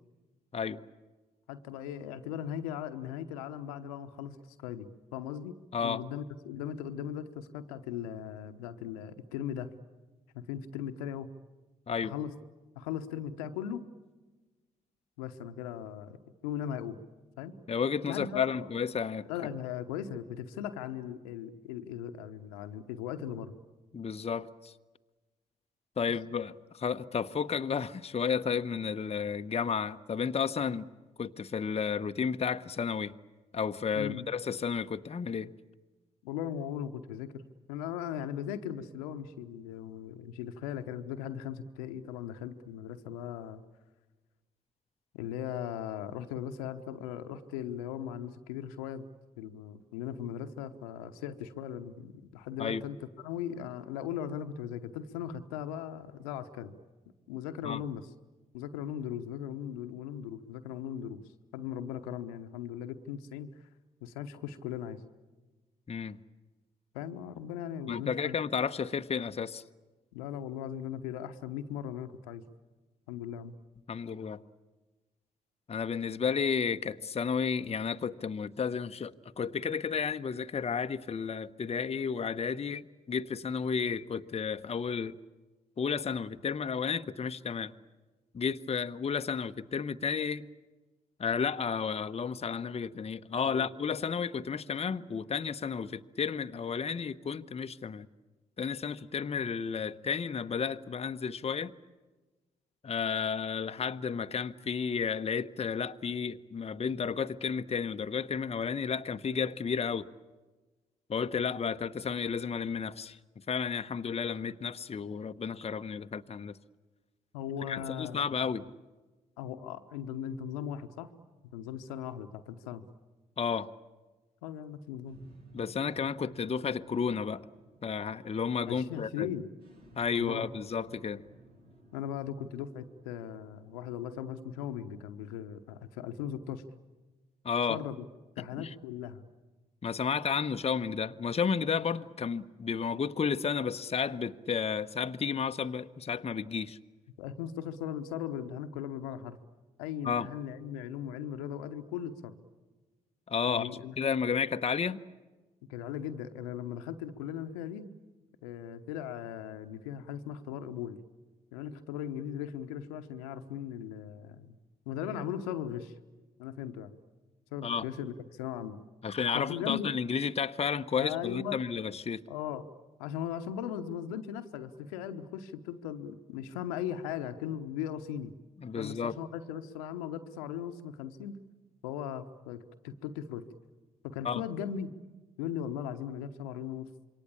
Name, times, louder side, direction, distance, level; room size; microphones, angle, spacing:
voice 1, 1.5-5.5 5.8-9.7 10.3-11.3 12.0-12.3 12.8-13.8 15.2-17.0 17.4-17.6 18.1-18.7 19.3-23.5 33.9-34.3 36.2-37.4 37.7-43.6 45.1-49.1 49.4-56.7 57.3-58.0 58.5-61.2 61.5-63.5 64.0-65.0 66.9-68.4 70.1-72.4 73.1-73.5 93.5-93.7 117.3-118.5 119.4-121.1 121.5-122.9 124.4-125.2 128.7-129.5 130.1-130.5 131.9-136.6 137.7-138.0 138.4-139.2 147.2-149.4 149.8-152.4 153.5-153.9 155.7-157.9 158.4-161.0 161.5-164.6 164.9-165.9 166.4-166.9 167.5-168.8 169.3-169.9 171.0-171.6 172.3-172.7 173.0-178.3 178.7-181.4 181.8-183.5 184.0-184.9 185.4-186.9, left 9 dB, 80° left, 1.0 m, -38 dB
voice 2, 5.7-6.0 11.9-12.1 17.7-19.3 23.9-24.7 26.0-30.9 31.2-33.2 33.5-35.5 52.6-52.8 57.6-57.8 65.9-66.2 67.9-69.6 73.9-74.4 75.7-85.2 85.8-87.7 88.3-90.5 91.2-98.1 98.6-101.7 102.8-110.1 111.1-113.2 113.5-116.6 117.7-118.7 123.4-123.7 125.5-127.5 127.8-129.3 130.0-131.2 137.4-137.8 138.6-138.7 139.8-146.8 150.0-150.3 153.3-153.7 154.0-155.0 167.6-167.8 169.0-172.2 178.6-179.2 184.2-184.4, left 6 dB, 35° left, 0.9 m, -32 dB
sound 1, 125.0-135.0, right 2 dB, 55° right, 6.0 m, -57 dB
27.0 x 23.0 x 8.5 m
hypercardioid pair, 40°, 19 cm